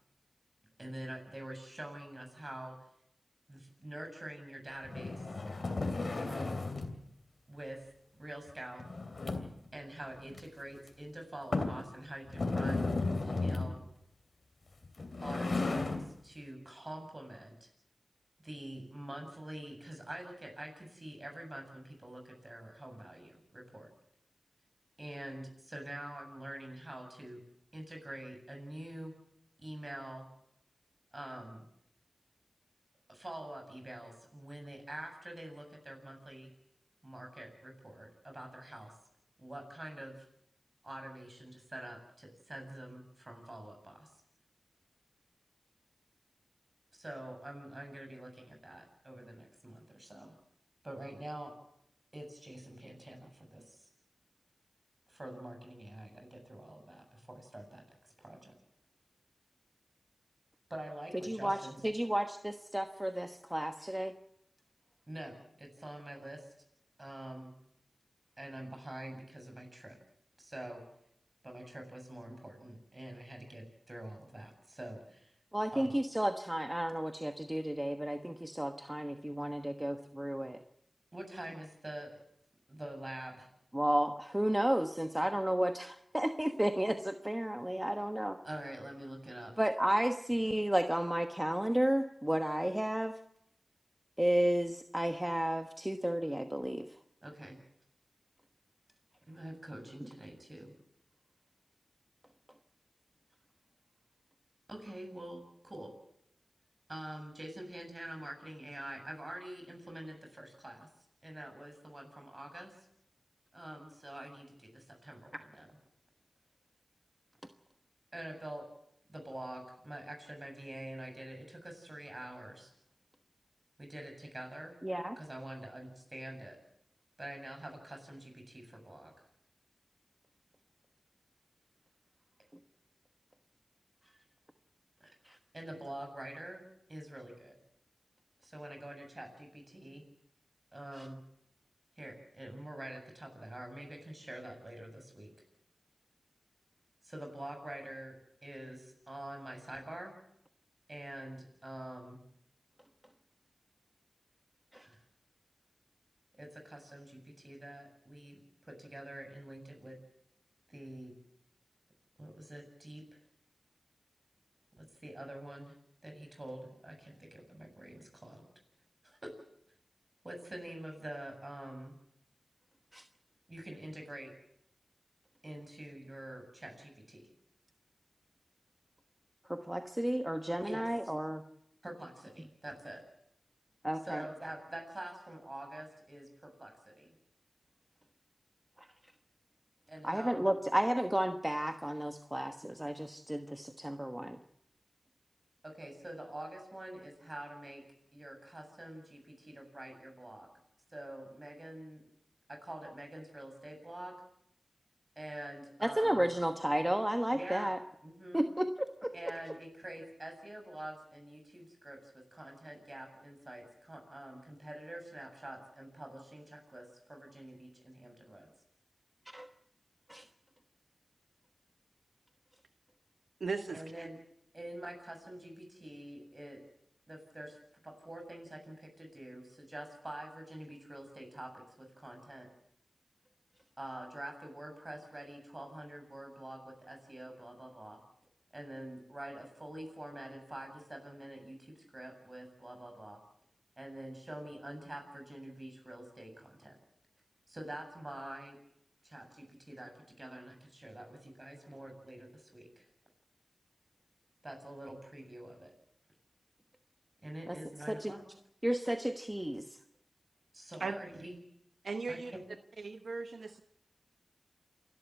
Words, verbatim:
and then they were showing us how nurturing your database with Real Scout and how it integrates into Follow Cost and how you can run email automations to complement the monthly, because I look at, I could see every month when people look at their home value report. And so now I'm learning how to integrate a new email, um, follow-up emails when they, after they look at their monthly market report about their house, what kind of automation to set up to send them from Follow Up Boss. So I'm, I'm going to be looking at that over the next month or so. But right now, it's Jason Pantana for this, for the marketing A I. I got to get through all of that before I start that next project. But I like. Did you watch? Did you watch this stuff for this class today? No, it's on my list, um, and I'm behind because of my trip. So, but my trip was more important, and I had to get through all of that. So. Well, I think um, you still have time. I don't know what you have to do today, but I think you still have time if you wanted to go through it. What time is the the lab? Well, who knows? Since I don't know what anything is, apparently. I don't know. All right, let me look it up. But I see, like, on my calendar, what I have is I have two thirty, I believe. Okay. I have coaching today, too. Okay, well, cool. Um, Jason Pantana, Marketing A I. I've already implemented the first class, and that was the one from August. Um, so I need to do the September one now. And I built the blog, my actually my V A, and I did it. It took us three hours. We did it together. Yeah. Because I wanted to understand it. But I now have a custom G P T for blog. And the blog writer is really good. So when I go into Chat G P T, um, here, and we're right at the top of the hour. Maybe I can share that later this week. So the blog writer is on my sidebar, and um, it's a custom G P T that we put together and linked it with the, what was it, Deep, what's the other one that he told? I can't think of it, my brain's clogged. What's the name of the, um, you can integrate into your Chat G P T? Perplexity or Gemini? Yes. Or Perplexity, that's it. Okay. So that, that class from August is Perplexity. And I haven't looked, I haven't gone back on those classes. I just did the September one. Okay, so the August one is how to make your custom G P T to write your blog. So Megan, I called it Megan's Real Estate Blog. And that's um, an original title. I like yeah, that. Mm-hmm. And it creates S E O blogs and YouTube scripts with content gap insights, com um, competitor snapshots, and publishing checklists for Virginia Beach and Hampton Roads. This is. And then in my custom G P T, it the, there's four things I can pick to do. Suggest five Virginia Beach real estate topics with content. Uh, draft a WordPress ready twelve hundred word blog with S E O, blah, blah, blah. And then write a fully formatted five to seven minute YouTube script with blah, blah, blah. And then show me untapped Virginia Beach real estate content. So that's my Chat G P T that I put together, and I can share that with you guys more later this week. That's a little preview of it. And it That's is such a, you're such a tease. Sorry. I, and you're I using the paid version? This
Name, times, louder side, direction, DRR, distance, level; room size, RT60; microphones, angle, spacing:
voice 1, 0.8-2.8 3.5-5.2 6.2-6.7 7.5-7.8 8.2-8.8 9.7-13.0 13.2-13.8 15.2-17.7 18.4-23.9 25.0-27.4 27.7-29.1 29.6-30.3 31.1-31.7 33.1-36.5 37.0-38.9 39.4-40.3 40.8-44.1 46.9-50.4 50.8-51.5 52.1-53.9 55.1-58.6 60.7-61.8 65.1-66.5 67.0-67.5 68.4-70.0 70.4-70.8 71.4-75.3 75.7-75.9 81.1-82.1 82.7-83.5 88.4-89.5 97.2-97.6 99.3-100.7 104.7-105.9 106.9-110.9 111.2-112.7 113.5-115.7 118.1-118.7 119.1-122.7 123.8-124.8 125.2-126.6 127.2-129.1 135.0-135.1 135.5-136.6 136.9-137.5 138.4-140.0 140.7-141.2 142.0-145.3 147.0-148.2 148.4-150.1 150.9-152.2 154.8-155.0 156.4-160.0 160.7-161.1 162.2-163.2 164.8-165.8 166.0-168.4 169.0-169.3 170.2-172.0 173.5-174.3 175.4-177.3 180.6-180.9 181.8-183.0 184.0-187.1 189.9-190.5 195.6-197.8 198.1-200.5 200.9-202.1 202.5-204.2 205.2-206.3 207.3-207.7 208.0-208.4 209.1-218.5 223.7-224.2 224.5-226.6 227.1-227.6 227.8-232.5 233.8-238.0 238.5-243.2 243.8-246.8 247.5-248.6 249.0-252.8 254.4-255.7 257.2-258.2 260.5-261.4 262.1-262.4, right 1 dB, 35° right, 3 dB, 7.9 m, -46 dB
sound 1, 4.8-7.0 8.8-9.7 10.3-10.4 10.9-11.0 11.5-11.8 12.3-13.8 14.8-16.1, left 3 dB, 70° left, 2.8 m, -34 dB
voice 2, 61.2-64.1 75.5-80.6 83.7-88.4 89.6-93.1 94.2-96.9 124.8-125.2 135.2-135.4 141.0-141.1 154.7-154.9 172.9-173.0 179.5-181.4 183.8-184.2 188.8-188.9 190.0-194.4 205.8-207.8 208.3-209.1 219.3-219.5 220.1-220.2 257.5-257.6 257.9-258.1 258.6-259.6, right 1 dB, 15° right, 7 dB, 1.2 m, -32 dB
voice 3, 223.4-223.8 260.8-260.9 261.8-262.3 262.8-263.6, right 4 dB, 90° right, 8 dB, 0.9 m, -37 dB
28.5 x 12.5 x 8.1 m, 0.75 s
cardioid pair, 45°, 0 cm